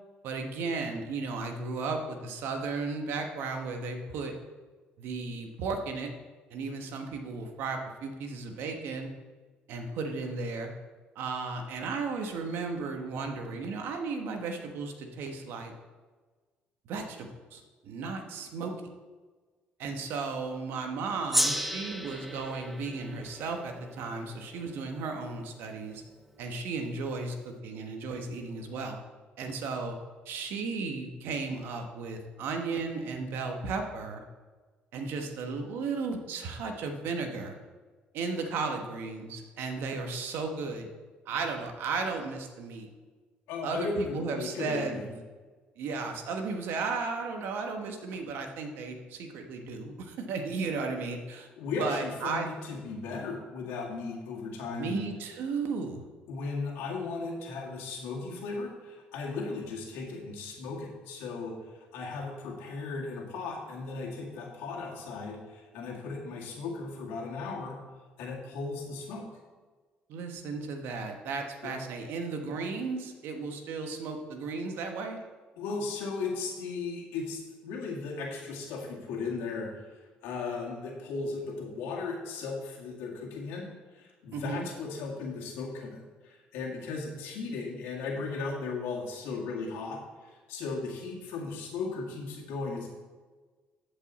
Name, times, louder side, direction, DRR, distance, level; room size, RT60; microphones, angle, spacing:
voice 1, 0.2-4.3 5.0-6.1 6.5-9.1 9.7-10.7 11.1-15.7 16.9-18.7 19.8-26.0 26.4-29.0 29.4-30.0 30.2-34.2 34.9-37.5 38.1-40.9 41.2-42.9 43.6-45.2 45.8-51.5 51.8-52.5 54.7-56.0 70.1-75.2 84.3-84.7, right 4 dB, 75° right, 4 dB, 1.3 m, -35 dB
Gong, 21.3-26.1, equal, 5° right, 0.6 m, -34 dB
voice 2, 43.5-45.0 51.6-55.0 56.3-67.8 68.2-69.3 71.6-71.8 75.6-92.9, left 4 dB, 90° left, -2 dB, 2.2 m, -36 dB
14.5 x 5.5 x 4.2 m, 1.4 s
cardioid pair, 85°, 4 cm